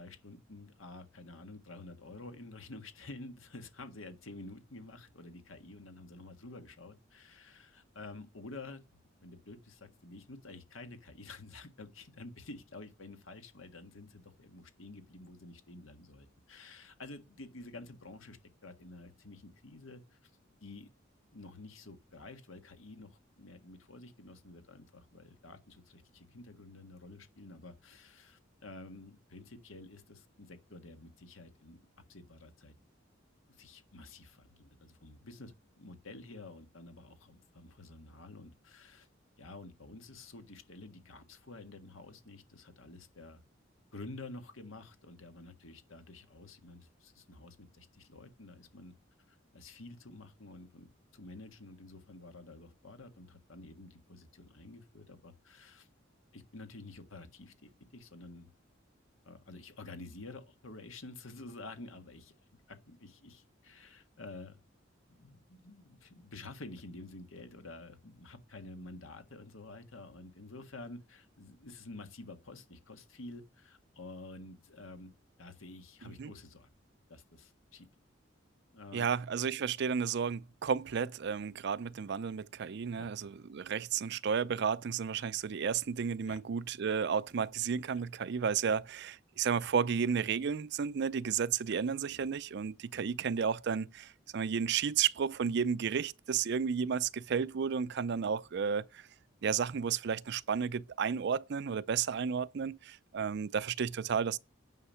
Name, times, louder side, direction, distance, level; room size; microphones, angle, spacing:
voice 1, 0.0-8.8 9.2-20.3 20.6-20.9 21.3-31.8 32.1-32.8 33.5-39.1 39.4-43.4 43.9-48.9 49.3-55.9 56.3-58.5 59.2-62.3 62.7-64.6 65.1-75.1 75.4-76.7 77.1-77.9 78.7-79.1 83.0-83.1 86.3-86.4 88.0-88.1 92.1-92.3, left 2 dB, 85° left, 1.6 m, -50 dB
voice 2, 78.9-99.0 99.4-104.4, right 6 dB, 60° right, 0.4 m, -32 dB
9.8 x 5.8 x 5.7 m
head